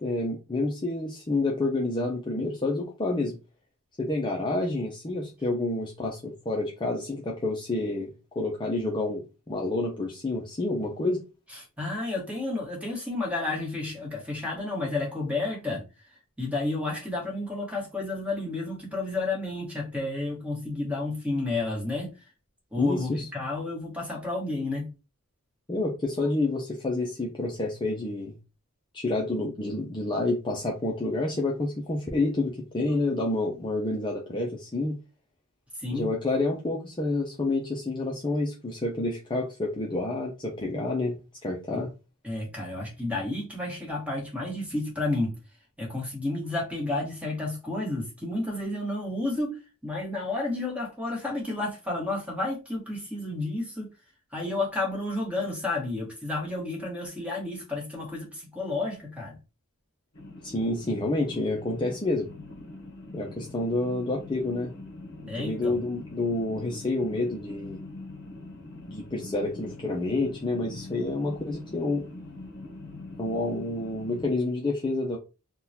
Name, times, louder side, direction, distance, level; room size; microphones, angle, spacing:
voice 1, 0.0-3.4 4.0-11.2 22.8-23.2 25.7-28.3 28.9-35.0 35.9-41.2 41.4-41.9 60.4-62.3 63.1-64.7 65.4-67.8 68.9-72.1 73.2-75.2, left 2 dB, 20° left, 0.5 m, -29 dB
voice 2, 11.5-15.9 16.4-22.1 22.7-24.9 35.8-36.1 42.2-45.4 45.8-53.9 54.3-59.4 65.3-65.8, left 2 dB, 5° right, 1.4 m, -31 dB
sound 1, 60.1-74.3, left 2 dB, 55° left, 0.8 m, -43 dB
3.8 x 2.3 x 2.7 m
head